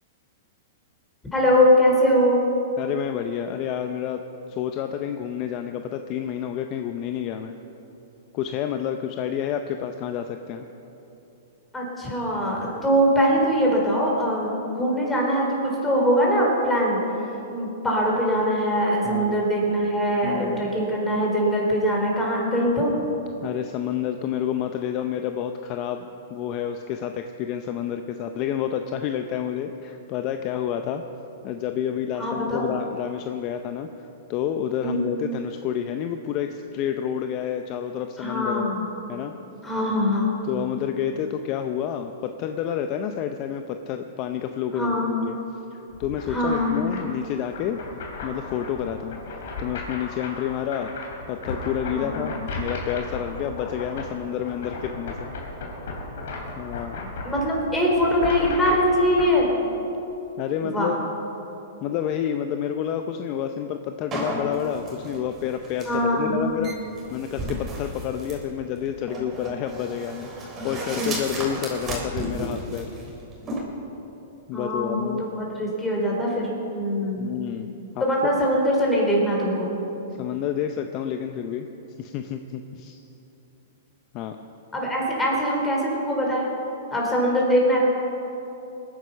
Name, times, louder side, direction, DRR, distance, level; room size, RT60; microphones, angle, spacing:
voice 1, 1.3-2.4 11.7-17.0 17.5-22.9 32.1-32.6 34.8-35.0 38.2-38.9 39.6-40.3 44.7-45.1 46.3-46.7 51.9-52.2 57.2-59.5 60.6-60.9 65.8-66.4 74.5-77.3 78.0-79.7 84.7-86.5 86.9-87.8, equal, 10° left, -2 dB, 4.1 m, -22 dB
voice 2, 2.8-4.2 4.5-7.6 8.3-10.7 19.1-19.4 20.2-20.7 23.4-31.0 31.4-38.7 39.1-39.3 40.4-45.4 45.7-47.8 48.2-50.9 51.3-55.3 56.6-57.1 60.4-61.1 61.8-66.7 67.1-72.9 74.5-75.2 77.2-78.3 80.2-81.7 82.0-83.0 84.1-84.4, left 9 dB, 40° left, 7 dB, 0.7 m, -29 dB
sound 1, 45.9-59.3, left 2 dB, 65° left, 3.4 m, -35 dB
sound 2, 64.1-73.6, right 1 dB, 25° right, 3.5 m, -33 dB
20.0 x 9.7 x 5.7 m, 3.0 s
hypercardioid pair, 130°, 0 cm